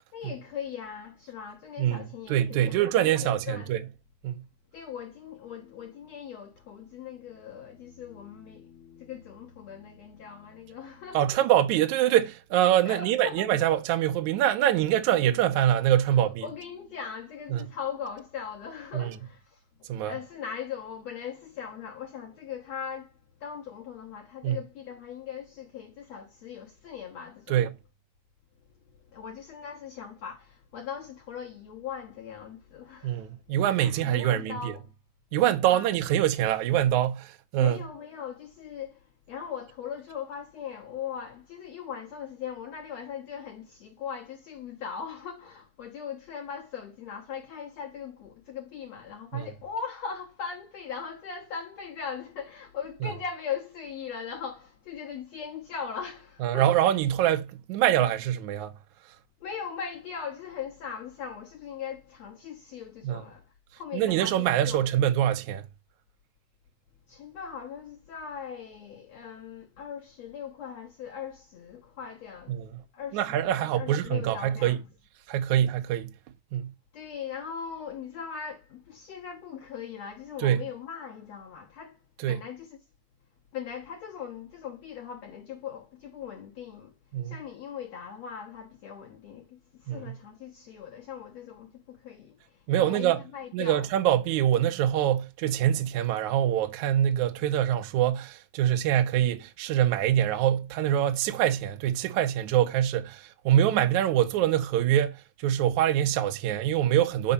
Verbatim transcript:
那也可以呀，是吧？赚点小嗯，钱也可以，对对，就是赚点因为我家小钱，里赚。对，嗯对，我今我我今年有投资那个，就是我们美这个总统的那个，你知道吗？那个 哦，川宝币，对对对，呃，那你买你也买加加密货币，那那你应该赚也赚翻了那个川宝币，我跟你讲，这个是嗯超搞笑的。嗯，怎呃，么，是哪一种？我本来是想的，我想这个他当总统的话，他这个嗯，币的话，应该是可以至少持有四年吧，这种。对，我就是那是想法，我当时投了一万这个样子，嗯，一万美金还是一一万人民币？万刀一万刀，那啊，你很有钱了，一万刀，没嗯有没有，就是然后我投了之后发现，哇，就是一晚上的时间，我那天晚上就很奇怪，就睡不着，我就突然把手机拿出来看一下这个股这个币嘛，然后发现嗯哇翻倍，然后这样三倍这样子，我更嗯加没有睡意了，然后就觉得尖叫了。嗯，然后然后你后来卖掉了还是什么呀？没有卖掉，就是很傻，我就想我是不是应该长期持有这种嗯，啊？后面的那你那时候买的时候话也是有成本多少钱？成本好像是在嗯二十六块还是二十块这样子，嗯，二那还那还好，十还是二不是很高，还十六刀这可以，样子。还可以，还可以，嗯，对，然后你知道吗？现在不可以啦，就是我没对有卖，你知道吗？它本对，来就是，本来它这种这种币的话，本来就不就不稳定。嗯像你英伟达的话，它比较稳定，适合嗯。长期持有的。像我这种就不可以，没然后有那个我一直卖那个掉。川宝币，我那时候就前几天嘛，然后我看那个推特上说，就是现在可以试着买一点，然后他那时候要七块钱，对，七块钱之后开始，我没有买币，但是我做了那合约，就是我花了一点小钱，因为我没有很多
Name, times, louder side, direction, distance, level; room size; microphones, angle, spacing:
voice 1, 0.1-3.7 4.7-11.4 12.8-13.5 16.0-23.1 23.4-27.6 29.1-33.3 33.6-34.9 35.7-35.9 37.6-56.8 59.4-63.4 63.7-64.9 67.1-72.6 72.9-74.8 76.9-82.0 82.3-82.8 83.5-86.9 87.2-93.9, left 7 dB, 75° left, 1.5 m, -39 dB
voice 2, 2.3-3.8 4.2-4.4 11.1-16.4 17.5-17.6 18.9-19.1 19.9-20.1 24.4-24.6 27.5-27.7 33.0-34.7 35.3-37.8 49.3-49.5 53.0-53.1 56.4-58.7 63.0-63.2 63.9-65.7 72.5-72.7 73.1-74.8 75.3-76.1 76.5-76.7 80.4-80.6 82.2-82.4 87.1-87.4 89.9-90.1 92.7-93.2 93.5-107.3, right 11 dB, 80° right, 1.7 m, -24 dB
6.3 x 5.4 x 7.1 m
omnidirectional pair, 5.0 m